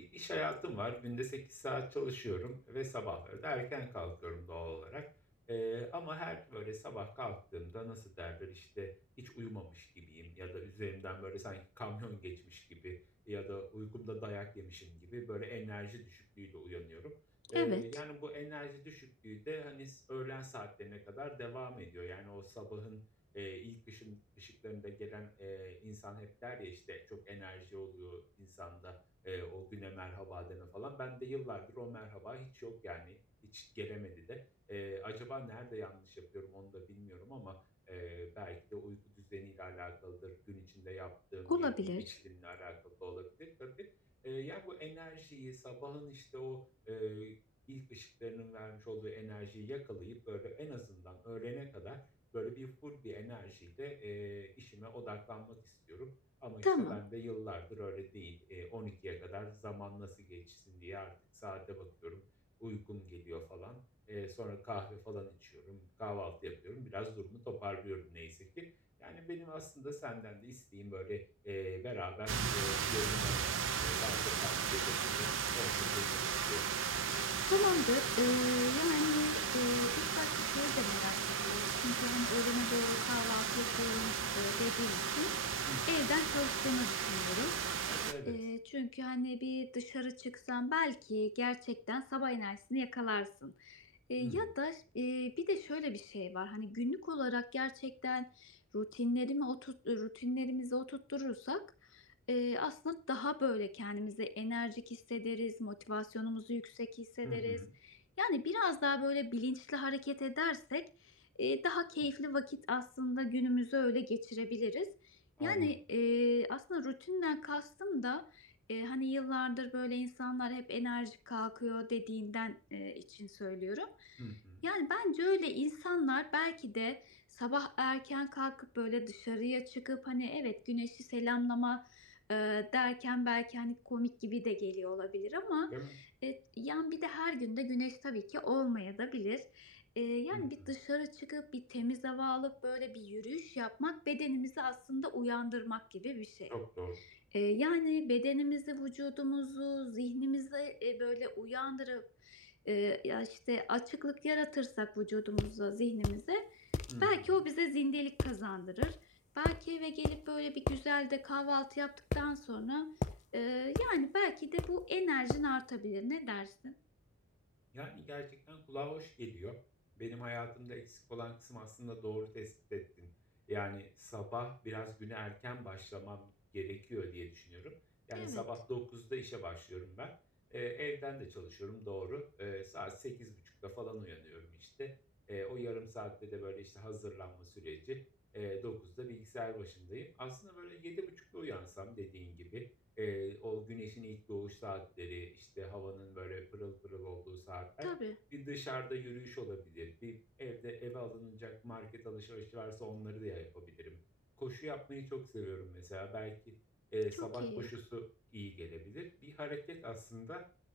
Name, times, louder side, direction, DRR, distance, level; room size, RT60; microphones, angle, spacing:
voice 1, 0.0-5.0 5.5-8.9 9.2-12.9 13.3-17.1 17.5-23.0 23.3-28.9 29.2-33.2 33.5-34.4 34.7-37.5 37.9-43.7 44.2-46.6 46.9-47.3 47.7-52.0 52.3-56.1 56.4-61.1 61.4-62.2 62.6-63.8 64.1-68.4 69.0-75.3 75.5-76.7 85.7-86.1 87.8-88.3 94.2-94.5 107.2-107.7 115.4-115.7 124.2-124.7 135.7-135.9 140.3-140.7 146.5-146.9 156.9-157.4 167.7-169.5 170.0-173.1 173.5-177.7 178.1-180.1 180.5-184.9 185.3-188.0 188.3-192.6 193.0-197.9 198.3-204.0 204.4-206.3 206.9-208.0 208.3-210.4, equal, 10° left, 0 dB, 2.5 m, -45 dB
voice 2, 41.5-42.0 56.6-57.0 77.1-87.5 88.3-93.8 94.1-101.6 102.3-107.6 108.2-110.8 111.4-114.9 115.4-124.2 124.6-135.7 136.2-146.5 147.3-152.0 152.3-156.6 157.0-158.9 159.4-162.9 163.3-166.7 178.1-178.4 197.8-198.1 207.4-207.7, left 3 dB, 60° left, 10 dB, 1.0 m, -36 dB
sound 1, 72.3-88.1, right 7 dB, 65° right, 0.8 m, -35 dB
sound 2, 155.4-155.5 156.0-156.2 156.7-156.9 158.2-158.4 158.8-159.0 159.4-159.7 160.0-160.2 160.7-160.8 162.1-162.7 163.0-163.2 163.7-164.0 164.6-164.8 165.3-165.5, left 3 dB, 35° left, 0.4 m, -36 dB
9.9 x 9.3 x 3.1 m, 0.32 s
head